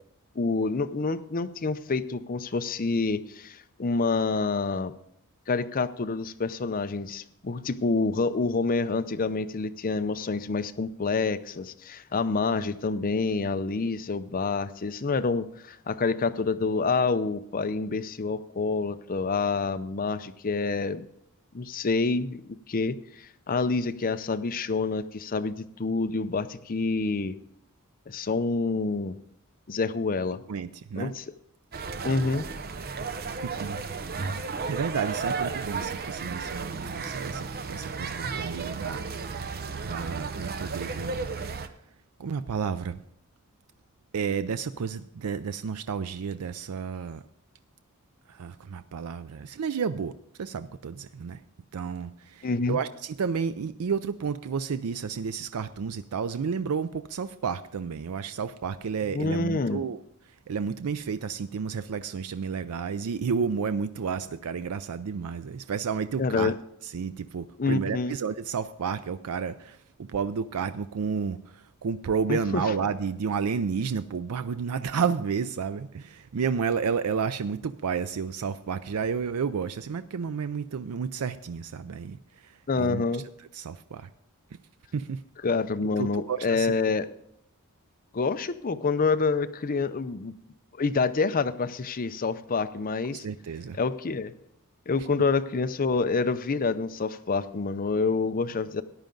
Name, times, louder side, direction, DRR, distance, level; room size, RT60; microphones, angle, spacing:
voice 1, 0.4-4.9 5.5-21.0 21.5-27.4 28.1-29.1 29.7-30.4 31.0-31.2 32.0-32.5 52.4-52.8 59.1-59.8 66.2-66.6 67.6-68.2 72.3-72.7 82.7-83.2 85.4-87.1 88.1-90.3 90.8-93.2 93.7-94.3 94.9-98.8, left 4 dB, 40° left, 11 dB, 0.6 m, -27 dB
voice 2, 30.5-31.1 33.3-34.0 34.7-39.5 39.8-41.2 41.5-41.6 42.2-43.0 44.1-47.2 48.3-50.1 50.4-51.4 51.7-60.0 60.5-66.5 66.8-83.0 83.5-84.1 84.9-85.2 86.0-86.7 93.1-93.8, right 6 dB, 80° right, 13 dB, 0.4 m, -31 dB
sound 1, 31.7-41.7, right 4 dB, 45° right, 0.7 m, -33 dB
14.0 x 10.5 x 3.9 m, 0.75 s
head